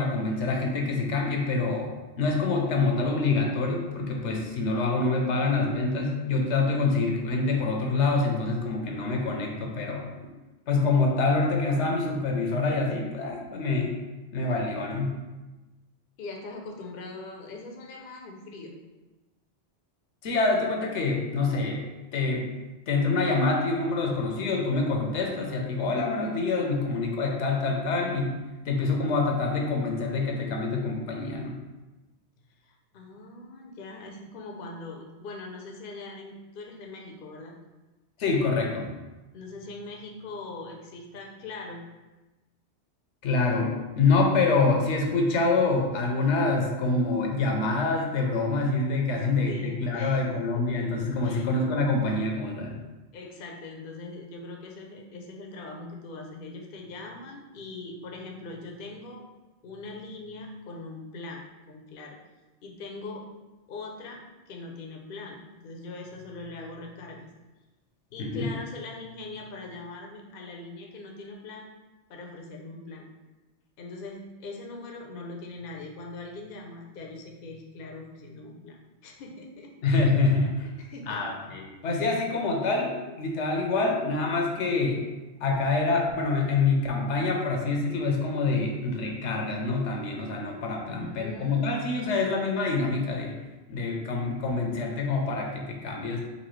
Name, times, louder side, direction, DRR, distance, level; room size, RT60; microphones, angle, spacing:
voice 1, 0.0-1.9 2.2-10.1 10.7-14.0 14.3-15.1 20.2-21.8 22.1-22.5 22.9-28.3 28.7-31.6 38.2-38.9 43.2-52.8 68.2-68.5 79.8-80.6 81.1-85.0 85.4-93.4 93.7-96.2, left 3 dB, 85° left, 1 dB, 1.0 m, -26 dB
voice 2, 16.2-18.8 32.6-37.5 39.3-41.8 49.1-50.4 51.2-51.5 53.1-59.3 59.6-62.2 62.6-63.3 63.7-67.3 68.1-71.7 72.1-73.1 73.8-78.8 79.0-79.7 80.8-81.4 90.9-92.4, left 3 dB, 60° left, 1 dB, 0.7 m, -41 dB
4.0 x 2.6 x 3.0 m, 1.1 s
omnidirectional pair, 1.2 m